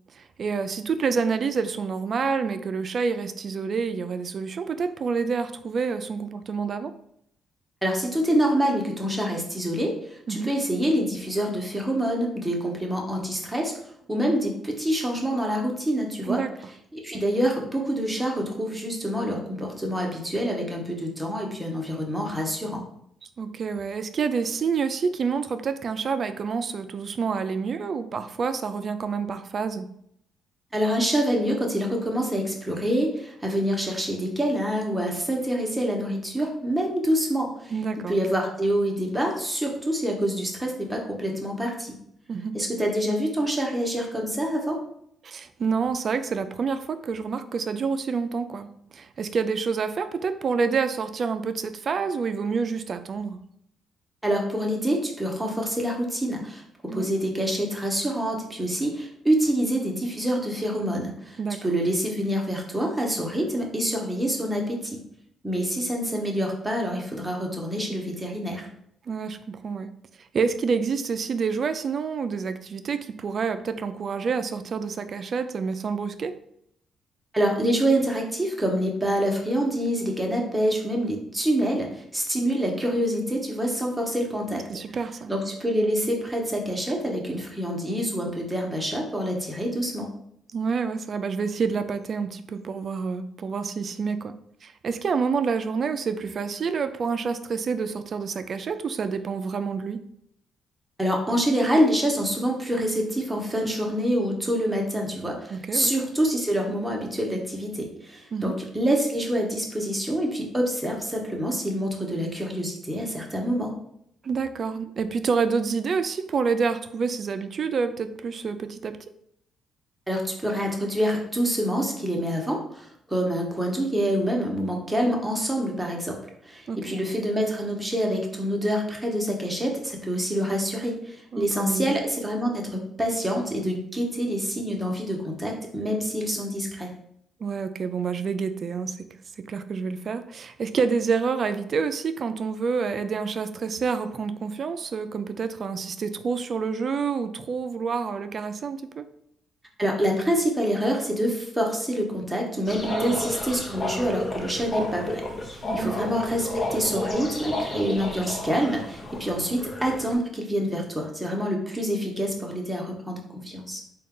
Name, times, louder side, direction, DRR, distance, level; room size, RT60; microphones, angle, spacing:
voice 1, 0.1-6.9 10.3-10.5 16.3-16.5 23.4-29.9 37.7-38.2 42.3-42.5 45.2-48.7 48.9-53.4 56.9-57.1 61.4-61.7 69.1-69.9 70.3-76.3 84.5-85.3 90.5-94.3 94.6-100.0 105.5-105.9 108.3-108.5 114.2-119.0 126.7-126.9 131.3-131.9 137.4-139.0 139.5-149.1 152.9-153.2 155.7-155.9, right 5 dB, 50° right, 11 dB, 0.3 m, -28 dB
voice 2, 7.8-13.7 14.1-16.4 16.9-22.8 30.7-42.0 42.5-44.8 54.2-56.6 56.9-65.0 65.4-68.7 77.3-84.6 85.3-90.1 101.0-113.7 120.1-126.2 126.5-136.9 149.8-155.2 155.5-163.8, equal, 10° right, 0 dB, 0.9 m, -26 dB
sound 1, 152.7-160.1, left 1 dB, 35° left, 0.8 m, -32 dB
3.8 x 2.3 x 3.6 m, 0.72 s
cardioid pair, 90°, 0 cm